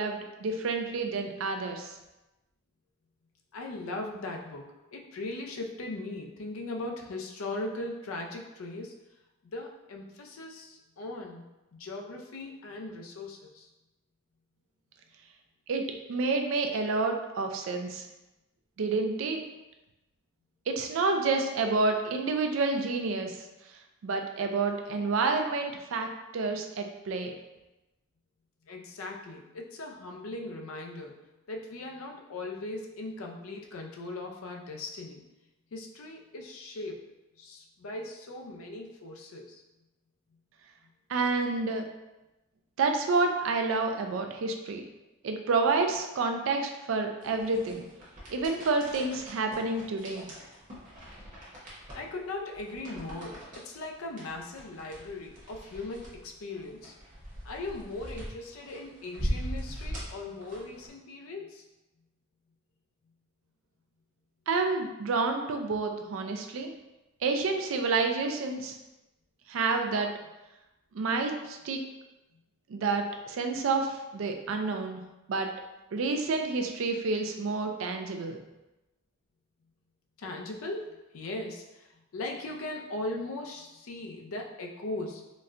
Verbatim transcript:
loved differently than others. I loved that book. It really shifted me thinking about historical trajectories, the emphasis on geography and resources. It made me a lot of sense, didn't it? It's not just about individual genius, but about environment factors at play. Exactly. It's a humbling reminder that we are not always in complete control of our destiny. History is shaped s- by so many forces. And that's what I love about history. It provides context for everything, even for things happening today. I could not agree more. It's like a massive library of human experience. Are you more interested in ancient history or more recent periods? I am drawn to both, honestly. Ancient civilizations have that mystic, that sense of the unknown, but recent history feels more tangible. Tangible? Yes. Like you can almost see the echoes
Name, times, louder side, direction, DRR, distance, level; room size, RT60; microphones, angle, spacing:
voice 1, 0.0-1.9 15.7-18.0 18.8-19.4 20.7-23.4 24.0-27.3 41.1-41.8 42.8-44.8 45.2-47.9 48.3-50.2 64.5-66.7 67.2-68.8 69.5-70.1 70.9-71.8 72.7-75.0 75.3-75.5 75.9-78.4, right 3 dB, 70° right, 4 dB, 0.4 m, -29 dB
voice 2, 3.5-8.9 9.4-11.4 11.7-13.7 28.7-31.1 31.5-35.2 35.7-37.1 37.4-39.6 51.9-56.9 57.4-61.6 80.2-85.3, left 2 dB, 85° left, 1 dB, 0.5 m, -39 dB
sound 1, 47.2-60.9, equal, 40° right, 0.9 m, -41 dB
4.0 x 2.1 x 2.4 m, 1.0 s
head